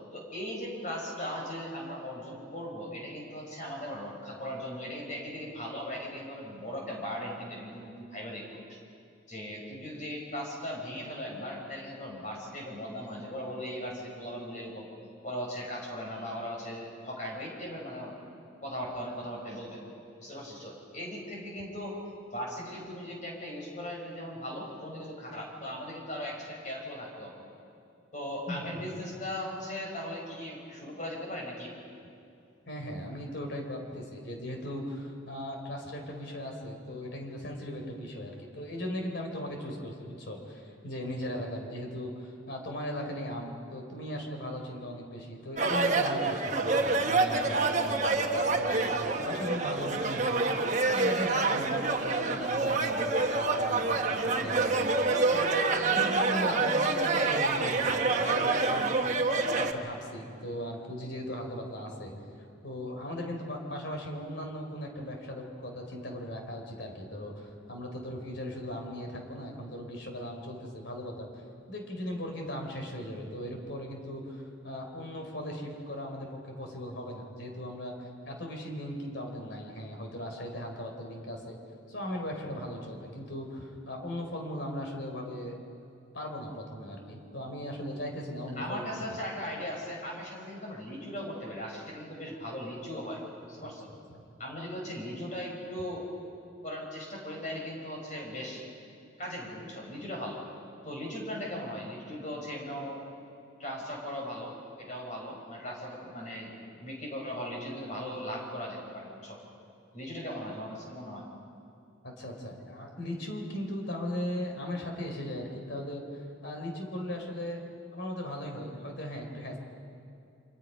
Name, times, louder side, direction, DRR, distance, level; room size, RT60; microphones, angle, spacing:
voice 1, 0.1-8.8 9.3-14.9 15.2-18.2 18.6-19.8 20.2-22.0 22.3-27.3 28.1-31.7 88.6-93.2 93.5-93.9 94.4-96.0 96.6-98.6 99.2-100.4 100.8-103.0 103.6-109.4 109.9-111.2, equal, 40° left, -1 dB, 5.9 m, -38 dB
voice 2, 28.5-28.8 32.7-48.2 48.5-50.5 50.9-62.2 62.6-71.4 71.7-81.6 81.9-85.6 86.1-89.2 93.6-93.7 94.1-94.2 112.0-117.7 117.9-119.6, equal, 60° left, 2 dB, 3.8 m, -38 dB
sound 1, 45.6-59.7, right 3 dB, 35° right, 1.3 m, -27 dB
29.5 x 25.5 x 5.5 m, 2.5 s
head